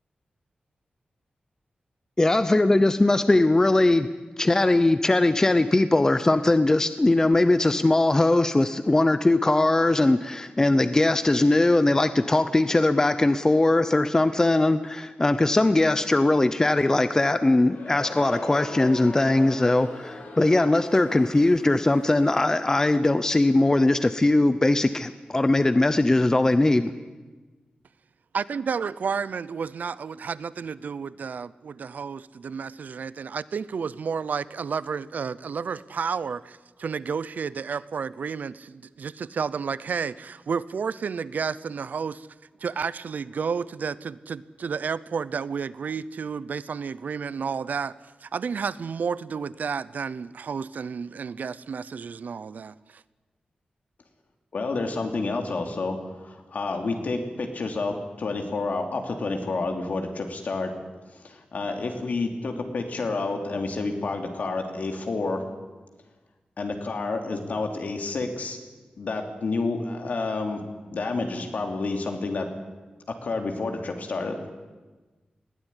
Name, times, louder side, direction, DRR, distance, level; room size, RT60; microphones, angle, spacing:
voice 1, 2.2-4.1 4.4-26.9, left 2 dB, 20° left, 11 dB, 0.7 m, -20 dB
Crowd, 17.6-22.6, left 2 dB, 90° left, 6.8 m, -39 dB
voice 2, 28.3-42.3 42.6-48.0 48.2-53.0, right 6 dB, 70° right, 18 dB, 0.6 m, -31 dB
voice 3, 54.5-60.7 61.2-65.5 66.6-68.6 69.0-70.6 70.9-72.5 73.2-74.4, left 3 dB, 60° left, 4 dB, 3.1 m, -29 dB
20.5 x 16.5 x 9.9 m, 1.3 s
wide cardioid pair, 140°, 3 cm